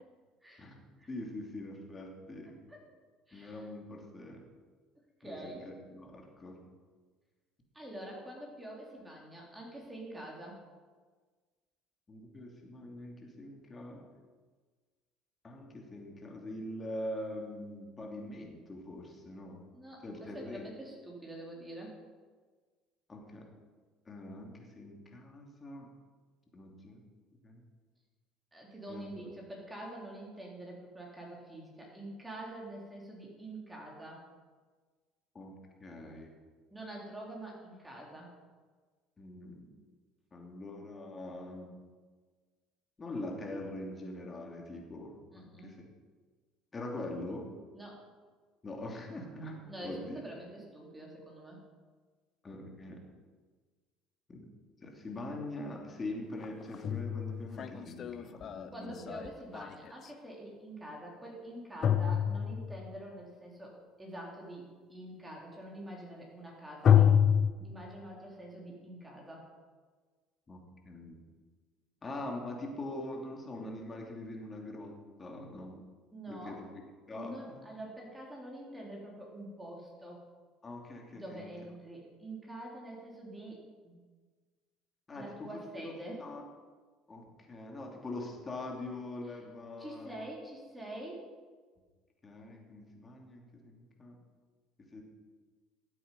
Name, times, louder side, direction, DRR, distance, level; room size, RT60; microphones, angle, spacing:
voice 1, 1.1-2.6 3.3-4.4 5.2-6.6 12.1-14.0 15.4-19.6 20.0-20.7 23.1-23.5 24.1-25.9 26.5-27.0 27.4-27.6 28.9-29.2 35.3-35.5 35.8-36.3 39.2-39.7 40.3-41.7 43.0-45.8 46.7-47.5 48.6-50.2 52.4-53.0 54.3-54.5 54.8-59.2 70.5-71.2 72.0-75.8 76.3-76.7 77.1-77.6 80.6-81.5 85.1-85.9 86.2-86.4 87.1-90.1 92.2-94.2 94.8-95.0, left 1 dB, 30° left, 1 dB, 2.9 m, -43 dB
voice 2, 3.3-3.6 5.2-5.6 7.7-10.6 19.7-21.9 28.5-34.3 36.7-38.3 45.3-45.8 47.7-48.0 49.7-51.6 58.7-67.2 67.6-69.5 76.1-76.6 77.1-80.2 81.1-84.0 85.1-86.2 89.8-91.2, right 1 dB, 15° right, -2 dB, 3.9 m, -46 dB
sound 1, 55.4-55.5 56.4-60.1 61.8-63.0 66.8-67.5, left 9 dB, 45° left, 0.7 m, -27 dB
13.5 x 8.1 x 5.5 m, 1.4 s
hypercardioid pair, 70°, 0 cm